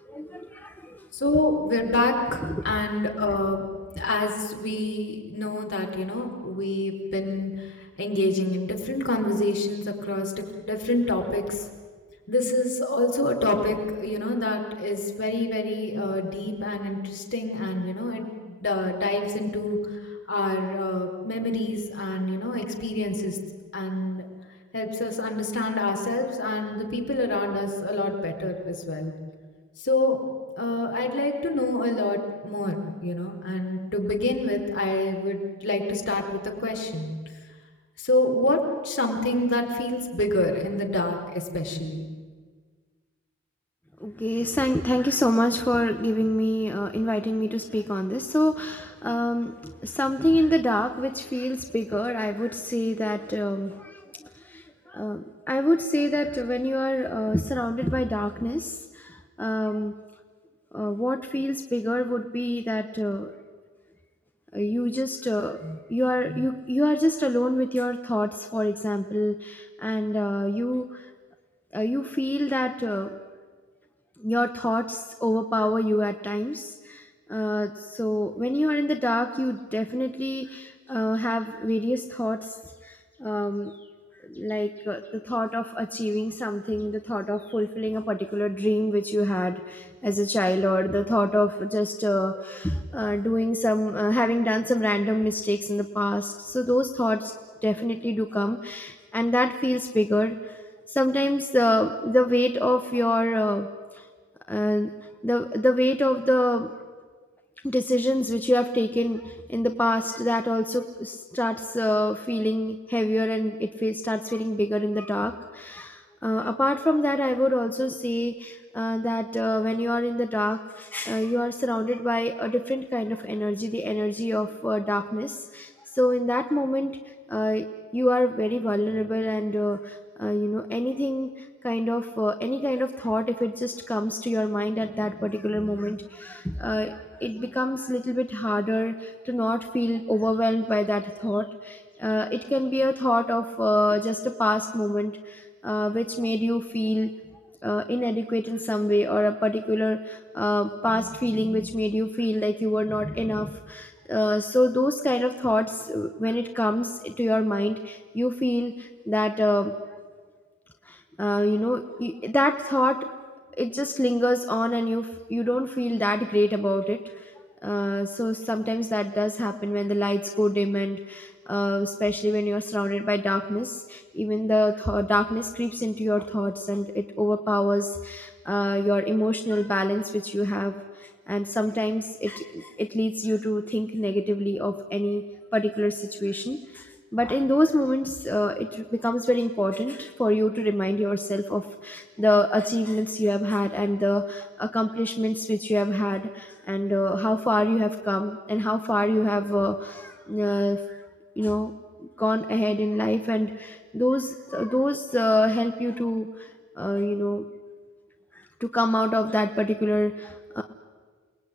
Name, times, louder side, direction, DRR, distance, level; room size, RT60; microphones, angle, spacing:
voice 1, 0.1-1.1 2.4-2.6 44.0-59.9 60.7-63.3 64.5-71.1 71.7-73.1 74.2-82.6 82.8-83.8 84.2-97.3 97.6-100.6 100.9-103.7 103.9-104.0 104.5-104.9 105.2-106.7 107.6-127.0 127.3-127.6 127.9-147.1 147.6-159.7 160.9-163.0 163.6-167.3 167.6-185.2 185.5-201.0 201.4-201.7 202.2-207.5 208.3-210.6, left 1 dB, 10° left, 5 dB, 1.0 m, -26 dB
voice 2, 1.1-3.6 4.0-7.5 8.0-11.6 12.3-19.8 20.3-23.4 23.7-24.2 24.7-29.1 29.8-30.2 30.5-37.1 38.0-42.0, left 2 dB, 60° left, 1 dB, 4.5 m, -27 dB
29.0 x 19.5 x 9.8 m, 1.5 s
head